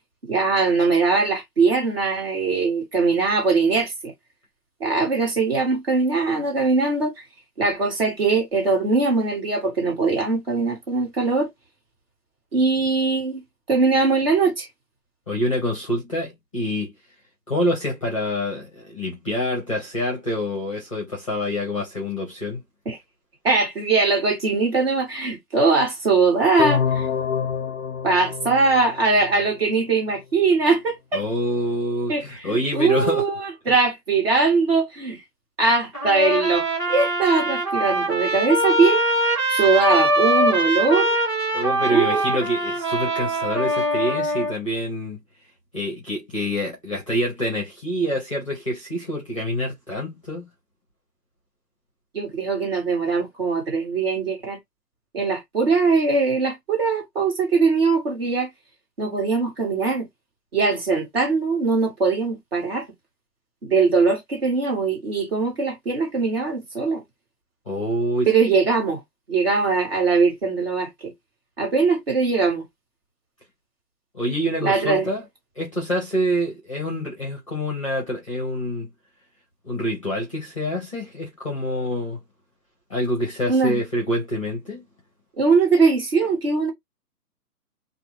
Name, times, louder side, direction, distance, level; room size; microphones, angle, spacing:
voice 1, 0.2-4.1 4.8-7.2 7.6-11.5 12.5-13.4 13.7-14.7 22.8-23.0 23.4-27.1 28.0-31.2 32.1-35.2 35.6-39.0 39.5-41.1 41.9-42.2 52.1-54.6 55.1-58.5 59.0-60.1 60.5-62.9 63.6-67.0 68.3-69.0 69.3-71.1 71.6-72.7 74.6-75.1 83.5-83.8 85.4-86.7, right 4 dB, 35° right, 1.5 m, -21 dB
voice 2, 15.3-16.9 17.5-22.6 31.1-33.2 33.7-33.8 41.5-45.2 45.7-50.5 67.7-68.3 74.1-75.2 75.6-78.9 79.6-82.2 82.9-84.8, equal, 20° left, 0.8 m, -26 dB
sound 1, 26.6-29.6, left 7 dB, 50° left, 0.5 m, -26 dB
Trumpet, 35.9-44.5, right 1 dB, 15° right, 1.0 m, -23 dB
2.6 x 2.4 x 3.1 m
hypercardioid pair, 175°, 49 cm